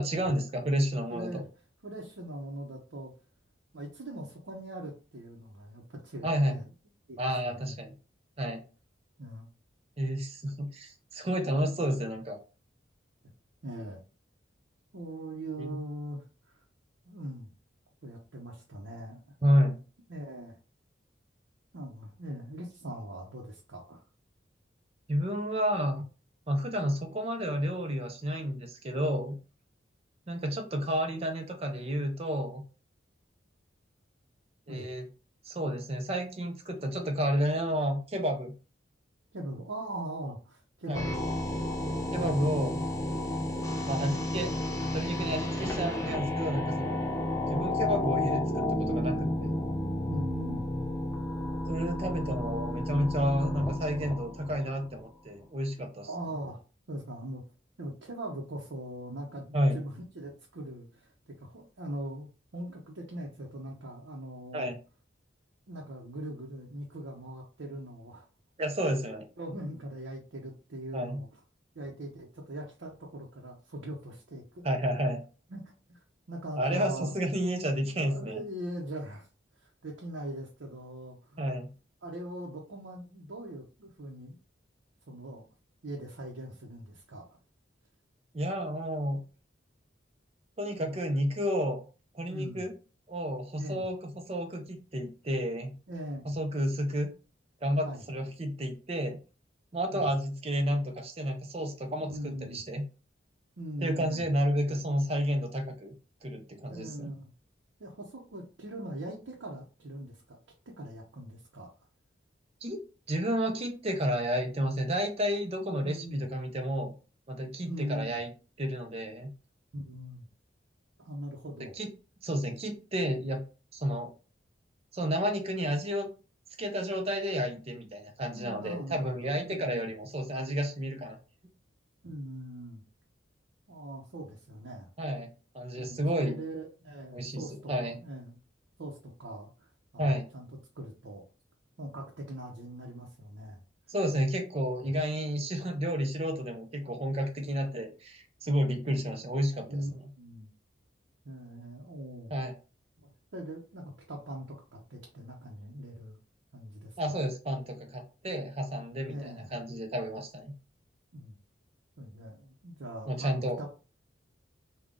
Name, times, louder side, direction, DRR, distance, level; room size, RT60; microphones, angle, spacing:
voice 1, 0.0-1.4 6.2-6.6 7.2-7.9 8.4-8.6 10.0-12.4 15.6-15.8 19.4-19.8 25.1-26.0 26.5-29.4 30.3-32.6 34.7-35.1 35.5-38.5 40.9-41.0 42.1-42.8 43.8-44.5 44.9-47.0 47.5-49.5 51.7-56.1 59.5-59.8 64.5-64.8 68.6-69.3 70.9-71.2 74.6-75.2 76.6-78.4 81.4-81.7 88.3-89.2 90.6-91.9 92.1-92.7 93.1-95.7 96.2-97.1 97.6-99.2 99.7-102.9 103.8-105.9 106.2-107.1 112.6-112.8 113.1-116.9 117.3-118.3 118.6-119.3 121.8-121.9 122.2-123.4 123.7-124.1 124.9-126.1 126.6-131.2 135.0-135.3 135.5-136.4 137.1-138.0 140.0-140.3 143.9-150.1 152.3-152.5 157.0-160.5 163.1-163.7, equal, 30° right, 4 dB, 0.6 m, -31 dB
voice 2, 1.1-1.5 1.8-3.1 3.7-6.7 7.1-7.2 7.4-7.8 9.2-9.5 13.6-14.0 14.9-16.6 17.0-17.5 18.0-19.2 20.1-20.6 21.7-24.0 34.7-34.9 39.3-41.2 41.9-42.4 50.1-50.7 56.1-56.6 56.9-57.4 57.8-64.7 65.7-68.3 69.4-71.3 71.7-75.1 75.5-76.0 76.3-77.1 77.8-79.3 79.6-81.4 82.0-84.4 85.1-85.5 85.8-87.4 90.6-90.8 92.3-92.7 93.6-93.8 95.9-96.4 97.8-98.0 99.9-100.1 102.1-102.6 103.6-104.3 106.7-107.3 107.8-110.4 110.7-111.7 115.8-116.3 117.6-118.2 119.7-120.3 121.0-121.8 128.3-129.9 132.0-132.8 133.7-134.9 135.7-138.4 138.8-140.5 140.8-141.2 141.8-143.6 144.8-144.9 149.7-149.9 150.2-150.5 151.2-152.3 153.0-156.2 156.5-157.0 159.1-159.5 161.1-161.4 162.0-163.7, right 1 dB, 80° right, -2 dB, 0.7 m, -41 dB
sound 1, 40.9-55.0, left 1 dB, 15° left, 0.5 m, -32 dB
3.6 x 2.2 x 3.6 m, 0.34 s
head